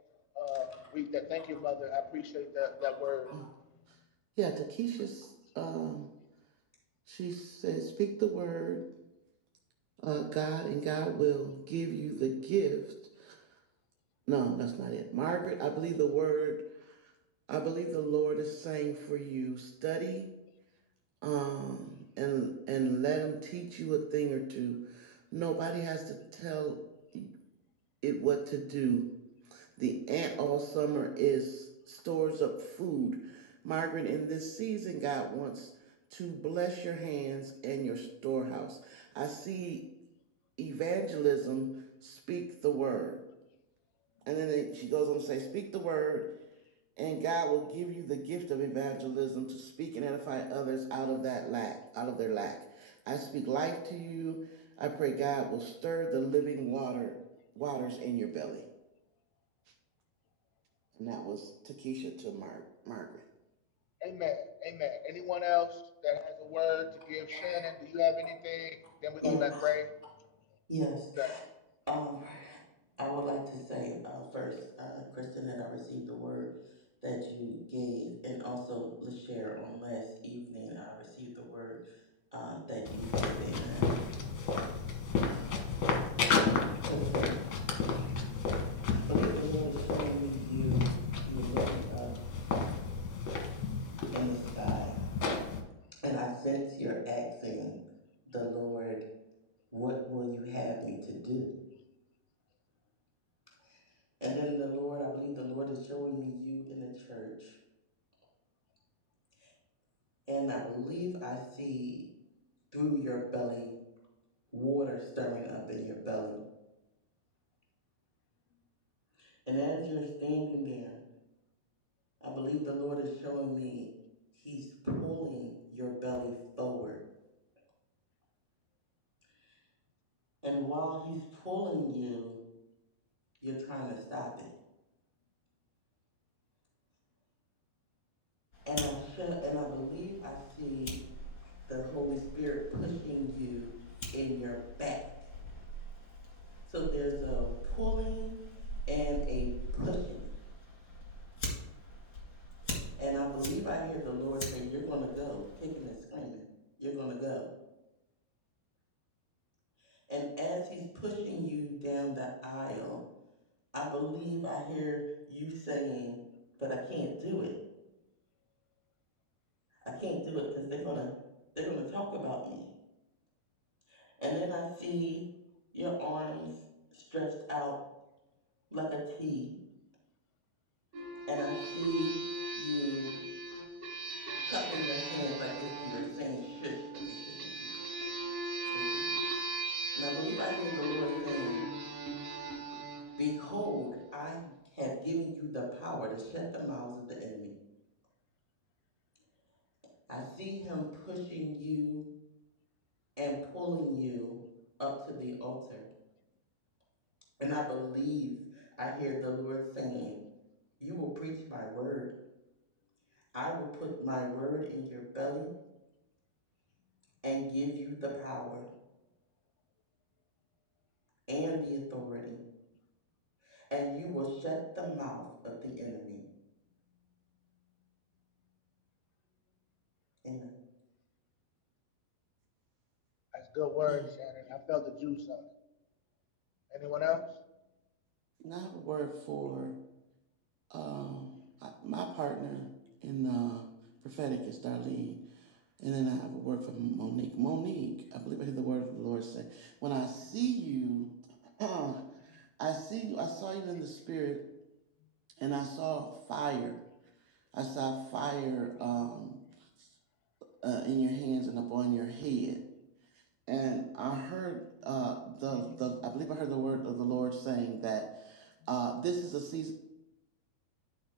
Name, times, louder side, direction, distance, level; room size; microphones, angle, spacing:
voice 1, 0.4-3.3 64.0-68.7 69.0-69.9 71.2-71.3 233.3-235.4 236.7-237.3, left 11 dB, 90° left, 2.8 m, -34 dB
voice 2, 4.4-6.1 7.1-8.8 10.0-13.5 14.3-17.0 17.5-20.3 21.2-26.8 27.1-27.3 28.0-29.1 29.5-39.8 40.6-43.2 44.3-46.3 47.0-57.2 57.6-58.6 61.0-63.2 233.9-234.1 238.4-239.8 240.7-242.7 243.0-243.7 244.0-245.5 245.8-251.1 251.6-254.4 255.4-256.8 257.5-259.9 260.6-262.6 263.5-269.7, right 7 dB, 80° right, 2.2 m, -34 dB
voice 3, 67.3-67.7 69.2-69.7 70.7-71.4 71.9-72.6 73.0-76.5 77.0-82.0 82.3-83.9 85.2-85.7 86.8-87.4 87.7-88.1 88.9-91.0 91.2-92.1 92.4-92.5 94.1-95.0 96.0-97.7 98.2-99.0 99.7-101.5 103.7-103.8 104.2-107.6 109.4-109.5 110.3-112.0 112.7-113.7 114.5-116.4 119.2-121.0 122.2-123.9 124.4-126.9 130.4-132.4 133.4-134.5 138.6-141.0 141.7-143.7 144.1-145.0 146.7-148.4 148.9-150.2 152.7-156.4 156.8-157.4 159.8-163.0 163.7-165.0 165.3-166.2 166.6-167.5 169.8-171.1 171.5-172.7 173.9-175.2 175.7-176.6 176.9-177.7 178.7-179.6 181.3-182.2 182.5-183.2 184.5-187.6 188.6-189.0 189.9-191.6 193.2-197.5 200.1-202.0 203.2-204.4 204.8-205.9 207.4-210.2 210.8-212.1 213.3-215.5 217.2-218.7 221.3-222.4 223.5-226.2 230.2-230.5, equal, 25° right, 0.7 m, -36 dB
sound 1, 82.9-95.6, left 4 dB, 70° left, 1.6 m, -32 dB
Fire, 138.5-155.9, equal, 45° left, 1.0 m, -41 dB
sound 2, 180.9-194.1, right 2 dB, 50° right, 2.1 m, -38 dB
12.0 x 4.5 x 3.6 m
omnidirectional pair, 4.8 m